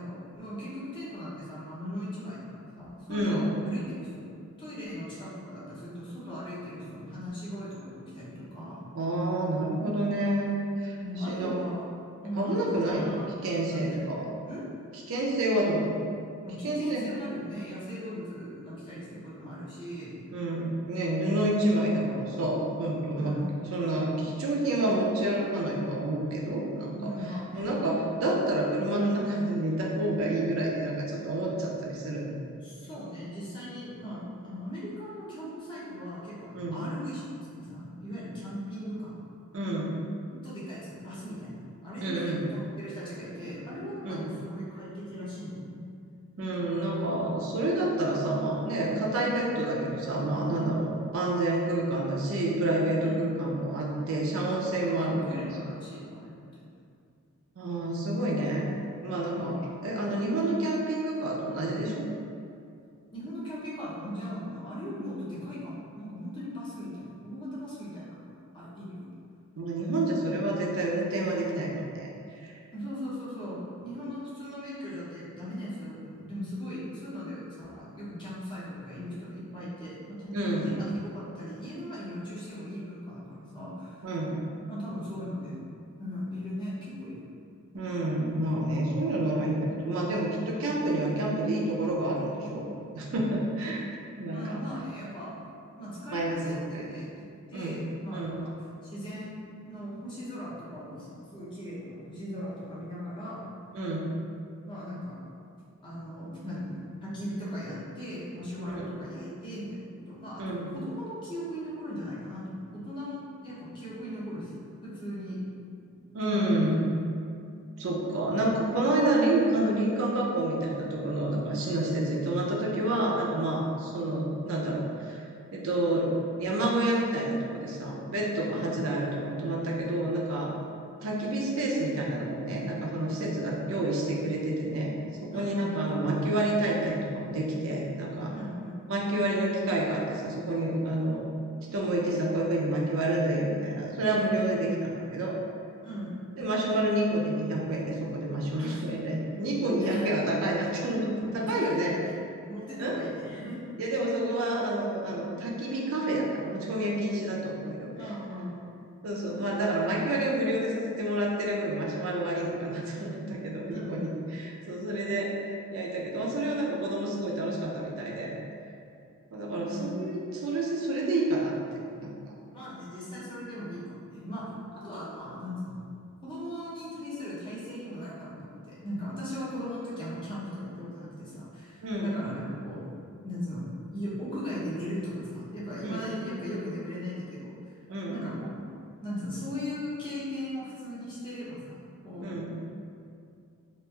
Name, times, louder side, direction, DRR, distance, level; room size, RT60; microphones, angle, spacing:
voice 1, 0.0-4.3 4.6-8.8 11.0-11.9 12.2-13.3 13.6-14.0 14.5-14.7 16.4-20.2 23.2-23.4 27.0-27.7 32.6-39.2 40.3-45.9 53.0-53.2 54.8-56.6 59.3-59.6 63.1-69.1 72.7-84.0 84.7-85.6 86.0-87.4 94.3-95.4 95.8-98.5 98.8-103.5 104.6-105.5 105.8-106.8 107.0-114.5 114.8-115.4 115.9-116.7 128.5-128.8 135.3-135.8 138.3-138.8 145.8-146.2 148.6-148.8 149.8-150.1 151.2-152.2 152.5-153.9 157.9-158.7 163.7-164.3 169.7-169.9 172.5-175.8 176.2-182.9 183.2-188.7 189.0-192.4, equal, 20° left, -8 dB, 0.5 m, -38 dB
voice 2, 3.1-3.5 8.9-10.5 10.8-11.0 11.3-11.5 12.4-13.1 13.4-14.3 15.1-16.0 16.6-17.0 20.3-27.1 27.5-32.4 36.5-36.8 39.5-40.0 42.0-42.4 44.0-44.3 46.4-55.3 57.6-59.6 59.8-62.0 69.6-72.1 72.4-72.5 80.3-80.6 84.0-84.3 87.7-92.7 92.9-93.8 94.2-94.6 96.1-96.9 97.5-97.7 98.1-98.4 103.7-104.1 108.6-108.9 110.4-110.7 116.1-116.9 117.8-125.2 125.5-126.1 126.4-130.5 131.0-134.9 135.2-138.3 138.9-141.3 141.7-145.4 146.4-151.9 152.8-153.0 153.8-157.9 159.0-168.3 169.3-171.5 172.0-172.1 181.8-182.2 185.8-186.0 187.9-188.2 192.2-192.6, right 1 dB, 65° right, -2 dB, 0.5 m, -29 dB
3.0 x 2.4 x 2.2 m, 2.4 s
head